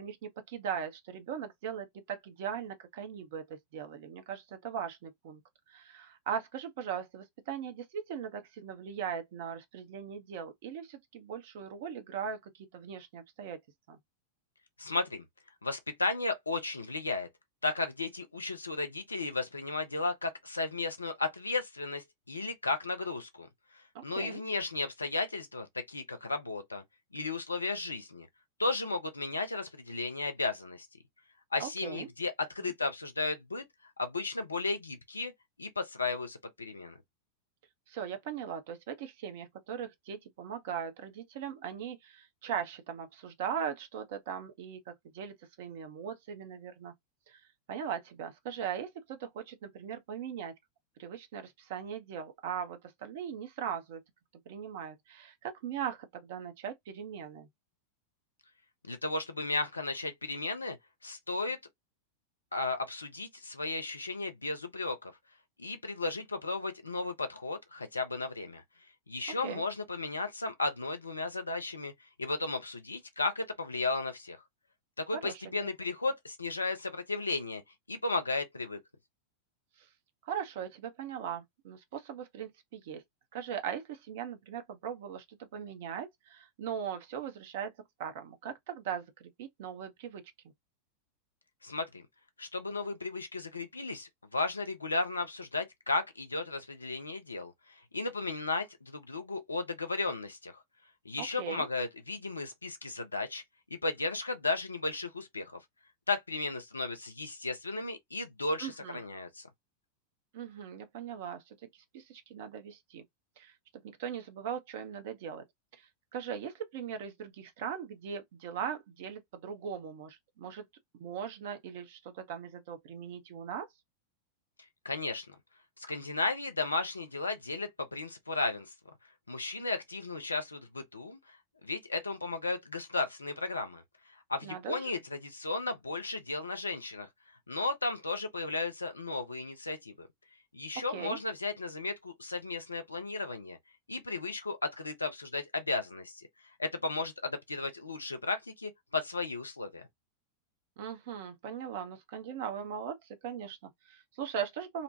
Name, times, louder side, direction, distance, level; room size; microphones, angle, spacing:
voice 1, 0.0-5.4 5.7-13.6 13.9-14.0 23.9-24.4 31.6-32.1 32.6-32.7 37.9-46.9 47.3-47.4 47.7-50.5 51.0-54.0 54.5-57.5 69.4-69.6 75.1-75.7 79.8-79.9 80.2-83.0 83.3-87.7 88.0-90.2 101.2-101.7 108.6-109.0 110.3-111.6 111.9-113.0 113.4-113.5 113.8-115.4 115.7-115.8 116.1-120.6 120.9-123.7 134.4-134.9 140.7-141.2 150.8-153.0 153.2-154.8, right 8 dB, 55° right, 0.7 m, -39 dB
voice 2, 14.8-15.2 15.6-17.3 17.6-23.5 23.7-26.8 27.1-28.3 28.6-30.9 31.5-35.3 35.6-37.0 58.8-60.8 61.0-61.6 62.5-65.1 65.6-68.6 69.1-71.9 72.2-74.4 75.0-77.6 77.9-78.8 91.6-92.0 92.4-100.5 101.0-103.4 103.7-105.6 106.1-109.5 124.8-125.3 125.8-128.7 129.3-131.4 131.6-137.1 137.5-140.1 140.5-143.6 143.9-146.3 146.6-149.9, left 3 dB, 80° left, 0.6 m, -34 dB
2.8 x 2.2 x 2.7 m
figure-of-eight pair, 90°, 0 cm